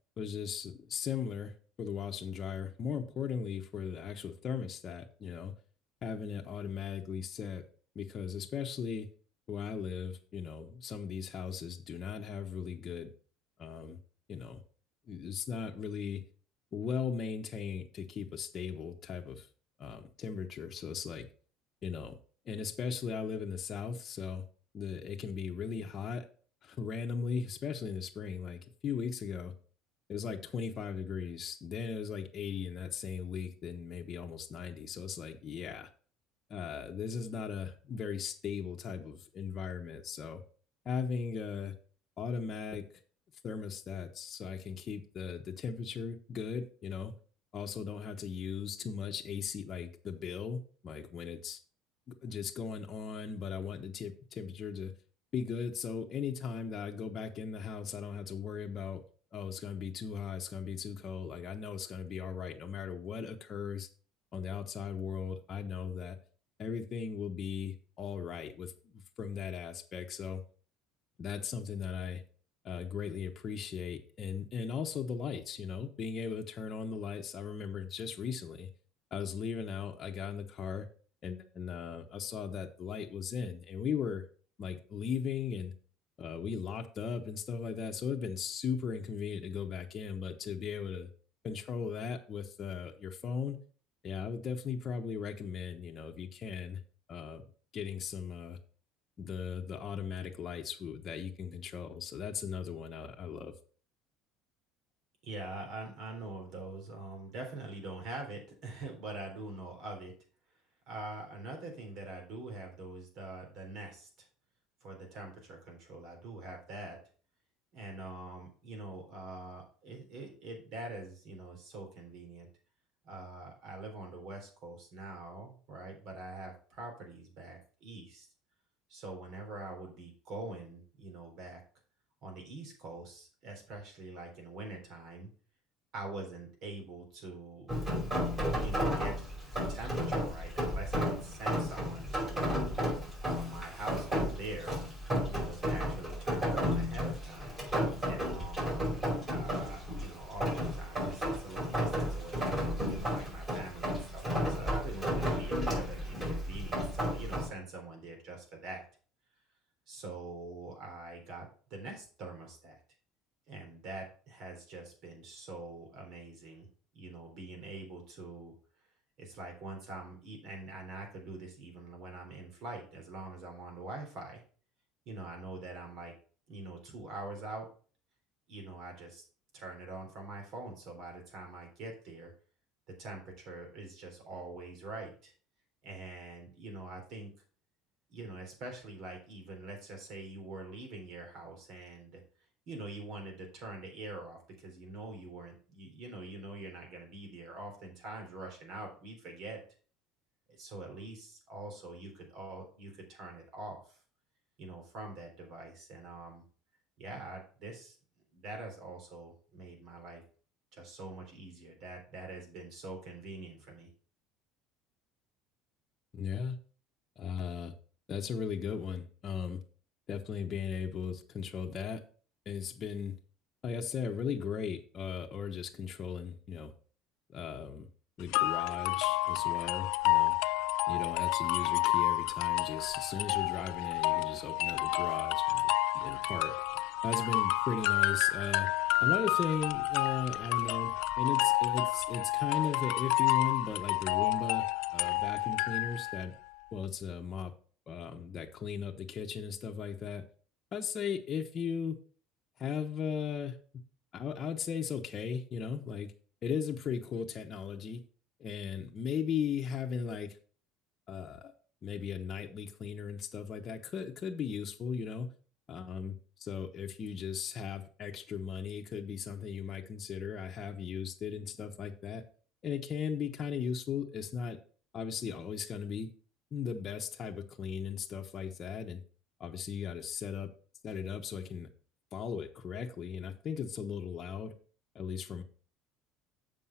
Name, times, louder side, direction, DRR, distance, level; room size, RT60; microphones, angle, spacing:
voice 1, 0.2-5.5 6.0-7.6 7.9-9.1 9.5-13.1 13.6-14.0 14.3-14.6 15.1-16.2 16.7-19.5 19.8-21.3 21.8-22.2 22.4-24.4 24.7-26.3 26.6-29.5 30.1-35.9 36.5-40.4 40.8-41.7 42.2-42.8 43.4-47.1 47.5-51.6 52.1-54.9 55.3-59.0 59.3-63.9 64.3-66.2 66.6-70.4 71.2-72.2 72.6-78.7 79.1-80.9 81.2-84.2 84.6-85.7 86.2-91.1 91.4-93.6 94.0-96.8 97.1-97.4 97.7-98.6 99.2-103.5 216.1-216.6 217.2-217.7 218.1-219.6 220.1-222.0 222.5-223.1 223.6-226.7 227.3-227.9 228.2-230.4 230.9-236.5 237.0-238.7 239.0-246.3 246.7-247.5 247.9-250.2 250.7-252.0 252.6-253.6 254.1-256.1 256.4-258.0 258.4-260.4 261.1-261.5 261.8-265.3 265.7-272.2 272.6-274.6 274.9-276.1 276.5-279.0 279.4-280.5 280.8-281.7 282.1-284.5 284.9-285.4, left 6 dB, 40° left, 2 dB, 1.0 m, -37 dB
voice 2, 105.2-110.1 110.9-114.1 114.8-117.0 117.7-122.5 123.0-128.3 128.9-131.6 132.2-135.3 135.9-137.7 138.3-139.2 139.4-142.7 143.2-144.8 145.3-147.6 148.1-148.8 149.3-158.8 159.9-162.8 163.5-166.7 166.9-168.5 169.2-174.4 175.1-176.1 176.5-177.7 178.5-179.2 179.5-182.3 183.0-185.3 185.8-187.3 188.1-192.2 192.7-199.6 200.5-204.0 204.6-206.4 207.0-208.0 208.3-210.2 210.7-213.9, right 2 dB, 55° right, 2 dB, 3.7 m, -44 dB
Rain, 137.7-157.5, equal, 20° right, 5.1 m, -33 dB
sound 1, 228.3-246.3, left 20 dB, 75° left, 0.3 m, -30 dB
7.4 x 5.4 x 5.6 m, 0.42 s
cardioid pair, 130°, 0 cm